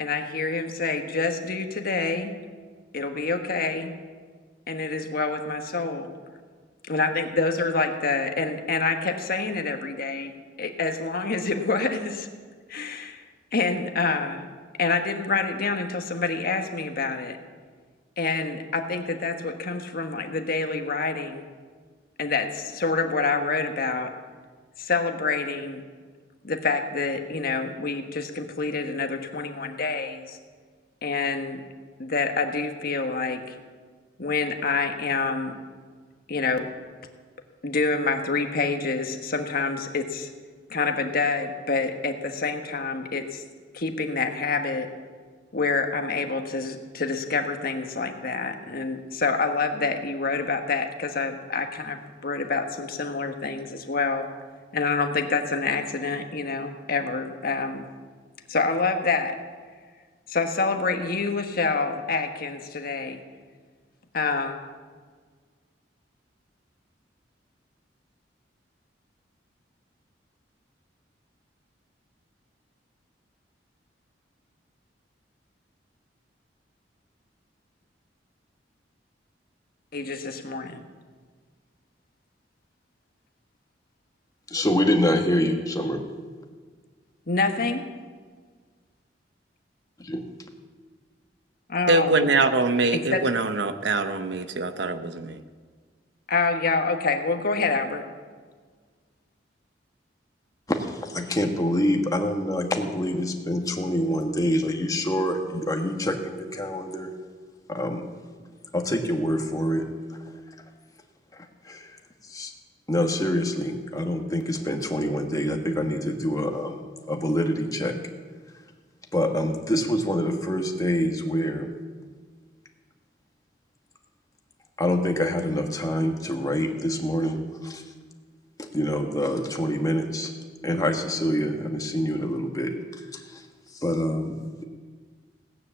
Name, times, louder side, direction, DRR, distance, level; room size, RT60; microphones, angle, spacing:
voice 1, 0.0-2.3 2.9-3.9 4.7-6.1 6.9-10.3 10.6-12.3 12.7-13.2 13.5-14.5 14.8-17.4 18.2-21.4 22.2-24.1 24.8-25.8 26.4-30.4 31.0-31.6 32.0-33.5 34.2-35.6 36.3-36.7 37.6-40.3 40.7-43.4 43.7-44.9 45.5-54.3 54.7-57.8 58.5-59.4 60.3-63.2 64.1-64.6 79.9-80.8 87.3-87.9 91.7-92.1 92.9-93.2 96.3-98.0, left 4 dB, 55° left, 5 dB, 1.3 m, -27 dB
voice 2, 84.5-86.0 90.0-90.2 100.7-100.8 101.0-107.1 107.7-108.0 108.7-109.8 111.7-111.9 112.3-112.5 112.9-117.9 119.1-121.7 124.8-127.8 128.6-130.3 130.6-132.7 133.3-133.4 133.8-134.6, equal, 20° left, 3 dB, 1.5 m, -26 dB
voice 3, 91.9-95.4, right 3 dB, 70° right, 10 dB, 0.9 m, -23 dB
17.0 x 9.6 x 7.1 m, 1.6 s
head